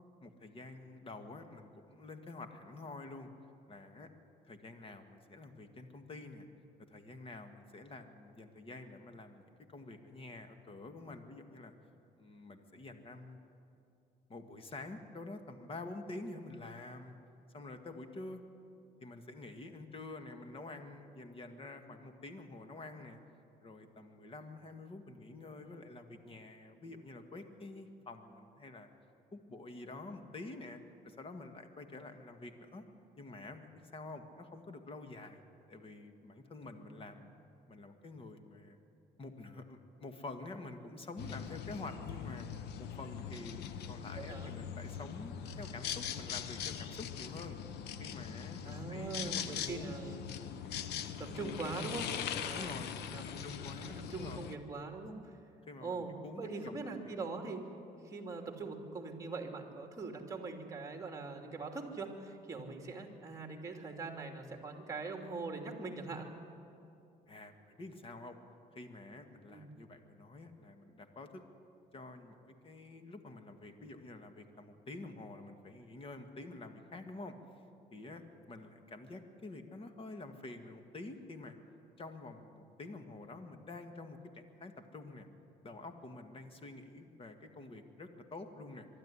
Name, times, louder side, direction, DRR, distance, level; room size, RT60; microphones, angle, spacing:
voice 1, 0.2-3.3 3.7-4.1 4.4-6.5 6.9-9.4 9.7-11.7 12.2-13.4 14.3-17.2 17.5-18.4 19.0-23.2 23.6-28.9 29.3-30.8 31.0-32.8 33.2-35.4 35.7-37.3 37.7-38.8 39.2-42.5 42.8-47.6 48.0-50.0 52.5-54.4 55.7-57.1 67.3-68.4 68.7-71.4 71.9-77.4 77.9-81.6 82.0-85.3 85.6-88.9, left 2 dB, 35° left, 7 dB, 1.9 m, -48 dB
sound 1, 41.2-54.6, left 9 dB, 75° left, 1.0 m, -41 dB
voice 2, 44.2-44.5 48.6-50.2 51.2-55.3 55.8-57.7 58.0-66.3 69.5-69.7, right 3 dB, 20° right, 3 dB, 2.8 m, -42 dB
24.0 x 12.0 x 9.9 m, 2.7 s
cardioid pair, 110°, 17 cm